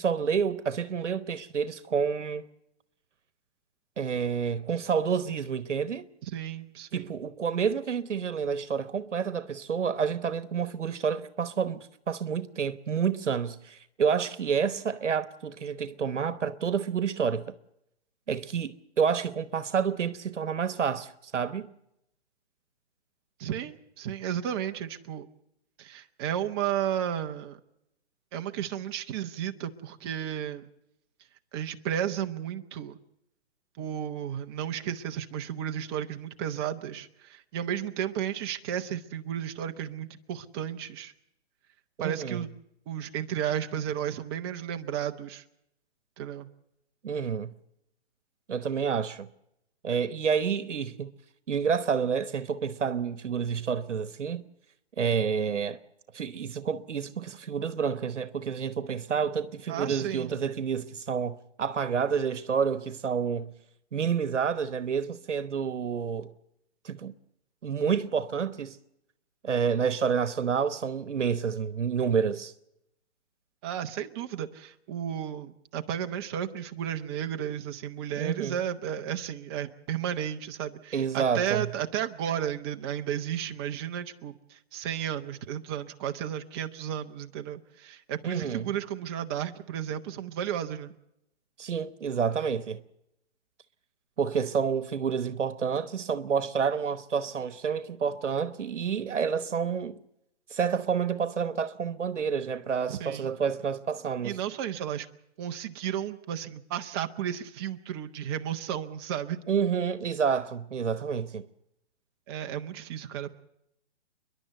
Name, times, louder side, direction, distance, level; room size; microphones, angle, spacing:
voice 1, 0.0-2.4 4.0-6.1 6.9-17.5 18.3-21.7 42.0-42.4 47.0-47.5 48.5-49.3 49.8-51.1 51.5-54.4 55.0-55.8 56.1-63.5 63.9-66.3 66.8-67.1 67.6-68.8 69.4-72.5 78.1-78.6 80.9-81.7 88.2-88.7 91.6-92.8 94.2-100.0 100.5-104.4 109.5-111.5, right 6 dB, 80° right, 1.2 m, -29 dB
voice 2, 6.2-7.1 23.4-25.3 25.8-27.6 28.3-30.7 31.5-33.0 33.8-41.1 42.0-42.5 42.9-45.4 46.2-46.5 59.7-60.3 73.6-90.9 102.9-103.3 104.2-105.1 105.4-109.4 112.3-113.4, right 10 dB, 20° right, 0.9 m, -33 dB
29.5 x 11.5 x 8.0 m
hypercardioid pair, 145°, 36 cm